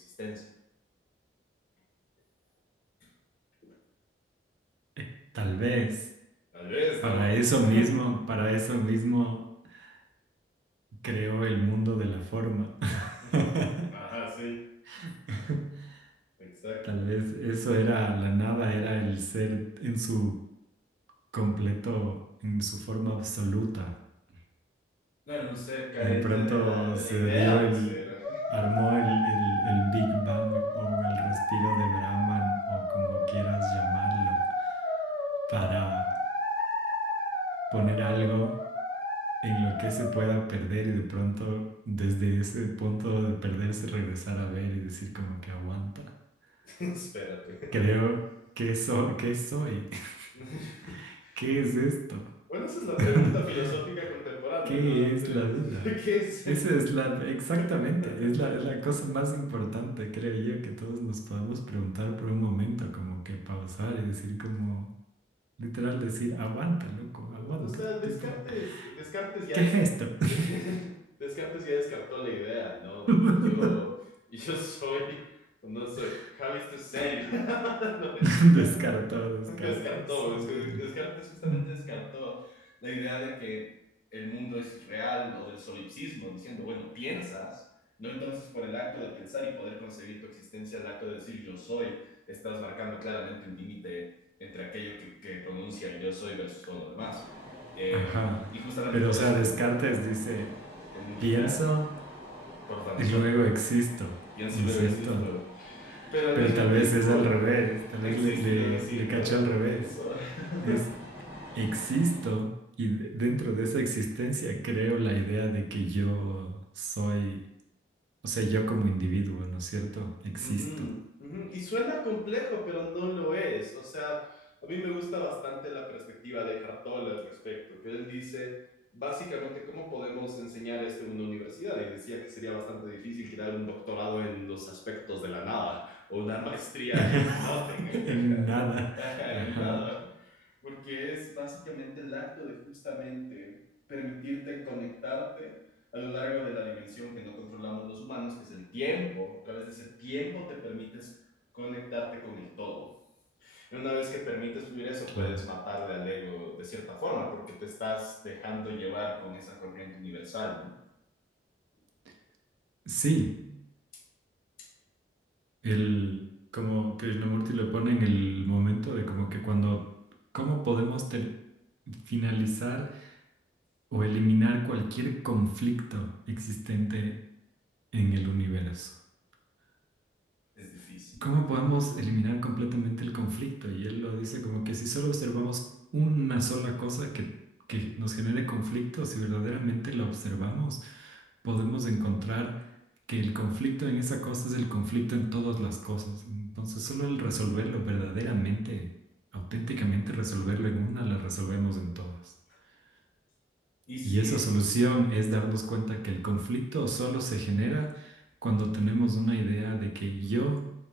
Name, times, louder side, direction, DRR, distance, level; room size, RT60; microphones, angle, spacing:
voice 1, 5.0-6.0 7.0-9.4 9.7-10.0 11.0-13.9 14.9-16.0 16.8-20.4 21.3-23.9 26.0-27.9 28.5-34.8 35.5-36.2 37.7-38.6 39.4-46.1 47.7-48.3 48.6-50.3 50.9-52.3 53.0-53.9 54.7-55.9 56.5-64.9 65.6-68.9 69.5-70.5 73.1-73.8 76.0-76.2 78.2-80.8 81.4-82.0 97.9-98.4 98.9-100.6 101.2-101.9 103.0-104.2 104.5-105.2 105.9-109.8 110.6-110.9 111.5-112.5 112.8-117.4 118.2-120.6 136.9-139.8 155.2-155.3 162.9-163.6 165.6-166.3 166.5-169.9 170.3-171.3 171.9-173.2 173.9-177.2 177.9-178.9 181.2-185.7 185.9-187.3 187.7-192.6 193.1-198.9 199.3-202.2 204.0-210.7, right 2 dB, 75° right, 3 dB, 0.4 m, -29 dB
voice 2, 6.5-7.3 7.6-7.9 13.2-13.6 13.9-14.6 16.4-17.1 25.3-28.6 34.3-34.4 46.6-47.7 50.3-51.4 52.5-55.6 55.8-56.6 57.6-57.7 58.0-58.5 67.3-69.7 70.3-73.9 74.3-75.3 75.6-78.2 78.6-78.7 79.5-83.7 84.1-87.6 88.0-92.0 92.3-94.1 94.4-97.5 97.8-99.7 100.9-101.6 102.7-103.3 104.4-107.3 108.0-110.9 120.4-124.2 124.6-128.5 128.9-138.4 139.0-143.6 143.9-145.6 145.9-151.1 151.5-152.9 153.4-160.7 180.6-181.3 203.9-204.5 210.2-210.5, left 2 dB, 50° left, -1 dB, 0.5 m, -36 dB
sound 1, 28.2-40.3, left 1 dB, 15° left, 0.8 m, -30 dB
sound 2, 97.0-112.3, left 1 dB, 35° right, 0.9 m, -47 dB
2.1 x 2.0 x 3.1 m, 0.82 s
head